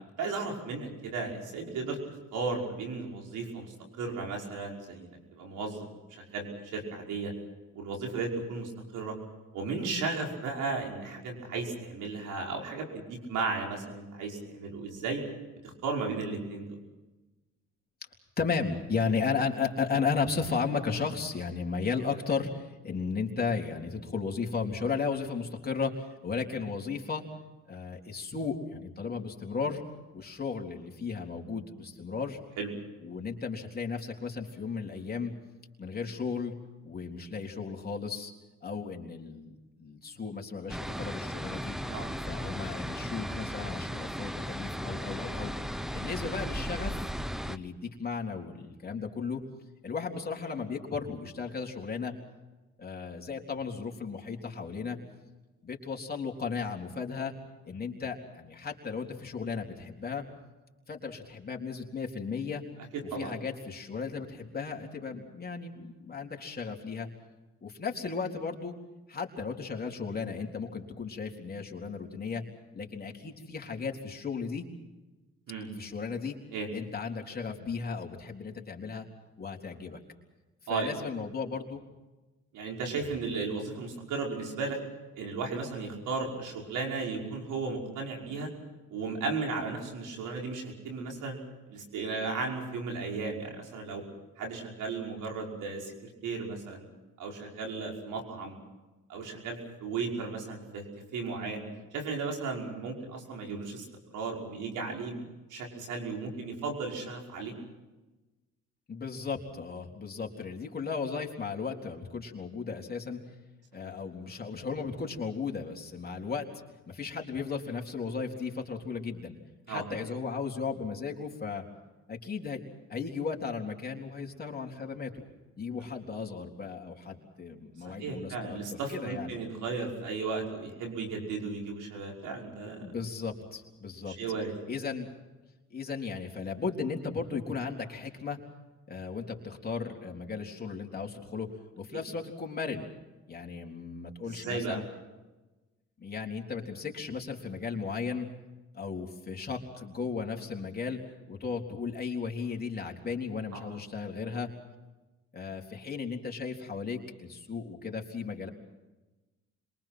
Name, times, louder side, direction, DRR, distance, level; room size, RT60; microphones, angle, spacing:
voice 1, 0.0-2.0 2.3-5.8 6.2-7.3 7.7-9.2 9.5-15.2 15.6-16.8 32.6-32.7 41.8-42.1 62.9-63.3 75.5-75.7 76.5-76.7 80.7-80.9 82.5-84.8 85.1-88.5 88.9-91.4 91.7-94.0 94.4-96.9 97.2-98.6 99.1-100.9 101.1-101.6 101.9-103.9 104.1-105.2 105.5-107.5 113.8-113.9 119.7-119.8 127.8-132.9 134.1-134.5 141.9-142.0 144.2-144.8 153.5-153.8, right 4 dB, 85° right, 1 dB, 5.6 m, -35 dB
voice 2, 18.4-27.2 27.7-29.8 30.1-32.4 33.0-35.3 35.8-36.5 36.8-38.3 38.6-41.8 42.2-45.5 45.9-47.0 47.5-49.4 49.8-52.1 52.8-55.0 55.6-57.3 57.6-60.2 60.9-62.6 63.1-67.1 67.6-68.7 69.1-72.4 72.7-74.7 75.8-76.4 76.7-79.1 79.4-80.0 80.6-81.8 108.9-113.2 113.7-116.5 116.9-119.4 119.7-121.6 122.1-122.6 122.9-125.3 125.6-128.6 128.9-129.4 132.8-134.2 134.7-135.1 135.7-138.4 138.9-141.5 141.8-142.9 143.3-144.8 146.0-148.3 148.7-151.0 151.3-154.5 155.3-158.5, left 5 dB, 30° left, 0 dB, 3.9 m, -35 dB
sound 1, 40.7-47.6, equal, ahead, 0.9 m, -36 dB
27.0 x 23.5 x 6.0 m, 1.1 s
cardioid pair, 90°, 30 cm